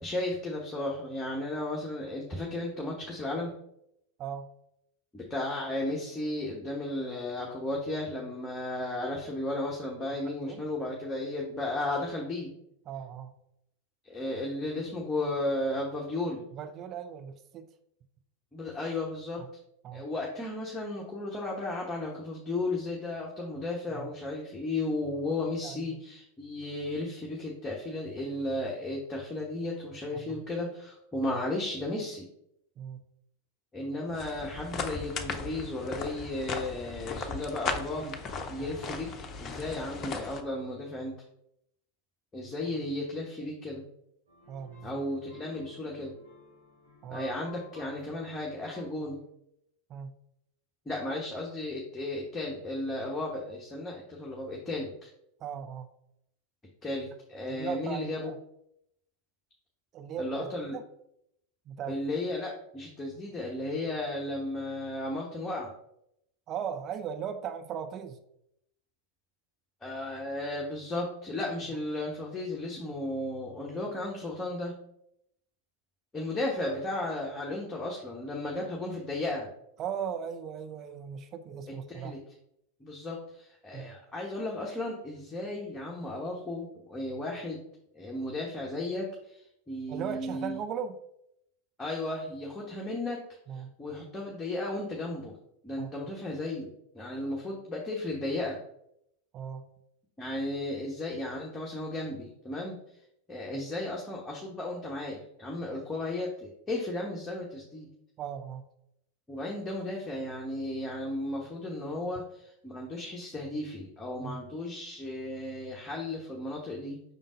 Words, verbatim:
شايف كده بصراحة. يعني أنا مثلا، أنت فاكر أنت ماتش كأس العالم اه. بتاع ميسي قدام الكرواتيا لما لف بالولا مثلا بقى يمين فاكره. وشمال، وبعد كده إيه بقى دخل بيه؟ اه اه. إيه اللي اللي اسمه جو- جفارديول. جوارديولا، ايوه، اللي في السيتي. ب- أيوه اه بالظبط. اه. وقتها مثلا كله طلع بقى يلعب على جفارديول ازاي ده أفضل مدافع اه ومش عارف إيه، وهو ميسي ايوه. يلف بيك التقفيلة دي- ال- التغفيلة ديت ومش عارف إيه اه. وكده. ومعلش ده ميسي. مم. انما حد زي دومفريز ولا زي آه، اسمه ده بقى ترام يلف بيك ازاي يا عم افضل مدافع انت؟ ازاي يتلف بيك كده اه بالظبط. او تتلم بسهوله كده؟ هي اه. عندك يعني كمان حاجه اخر جون. مم. لا معلش قصدي الت- التالت الرابع، استنى التالت ولا الرابع؟ التالت. اه اه. التالت آه مين اللقطة اللي جابه؟ ال- اللي هي اللقطه ال- التسديدة بتاعت. اللي هي لا مش التسديده، اللي هي لما مارتن وقع. اه ايوه، اللي هو بتاع انفراطيز. آه بالظبط. لا مش الفرتيز اللي اسمه، اللي هو كان عنده سرطان ده، المدافع بتاع على الانتر اصلا لما جابها جون في الضيقه. اه ايوه ايوه ايوه، مش فاكر اسمه الصراحة. التالت بالظبط. مم. آه عايز اقول لك اصلا ازاي يا عم اراخو آه، واحد آه، مدافع زيك اللي هو تشهلان ي... اوغلو. ايوه ياخدها منك مم. ويحطها في الضيقه وانت جنبه. ده انت مم. مدافع زيه، يعني المفروض بقى تقفل الضيقه. اه. يعني ازاي يعني انت مثلا هو جنبي تمام، آه، ازاي اصلا اشوط بقى وانت معايا يا عم الكوره هي اقفل يا عم الزاويه التسديد. اه اه. وبعدين ده مدافع، يعني يعني المفروض ان هو ما عندوش حس تهديفي او ما مم. عندوش آه، حل في المناطق دي.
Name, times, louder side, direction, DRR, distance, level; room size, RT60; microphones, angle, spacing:
voice 1, 0.0-3.5 5.1-12.5 14.0-16.4 18.5-19.4 19.9-32.3 33.7-41.1 42.3-43.8 44.8-46.1 47.1-49.2 50.9-55.1 56.8-58.3 60.2-60.8 61.9-65.7 69.8-74.7 76.1-79.5 81.9-82.2 82.8-87.6 87.9-90.6 91.8-93.2 93.5-95.3 95.6-96.7 96.9-98.6 100.2-102.8 103.3-107.9 109.3-117.0, left 2 dB, 10° left, -3 dB, 1.1 m, -34 dB
voice 2, 10.2-10.6 12.9-13.3 16.5-17.7 19.8-20.0 23.9-24.1 25.6-26.0 30.1-30.4 32.8-33.0 38.6-38.8 44.5-45.0 47.0-47.2 49.9-50.1 55.4-55.9 57.5-58.4 59.9-60.8 61.7-62.0 66.5-68.2 79.8-82.1 83.7-83.9 89.9-91.0 93.5-93.7 95.8-95.9 99.3-99.6 103.5-103.7 108.2-108.6 114.2-114.4, right 8 dB, 30° right, 7 dB, 0.5 m, -38 dB
sound 1, 34.1-40.4, left 4 dB, 25° left, 0.7 m, -37 dB
sound 2, 44.3-49.3, left 2 dB, 65° right, 1.8 m, -53 dB
5.2 x 3.8 x 5.0 m, 0.76 s
figure-of-eight pair, 90°, 0 cm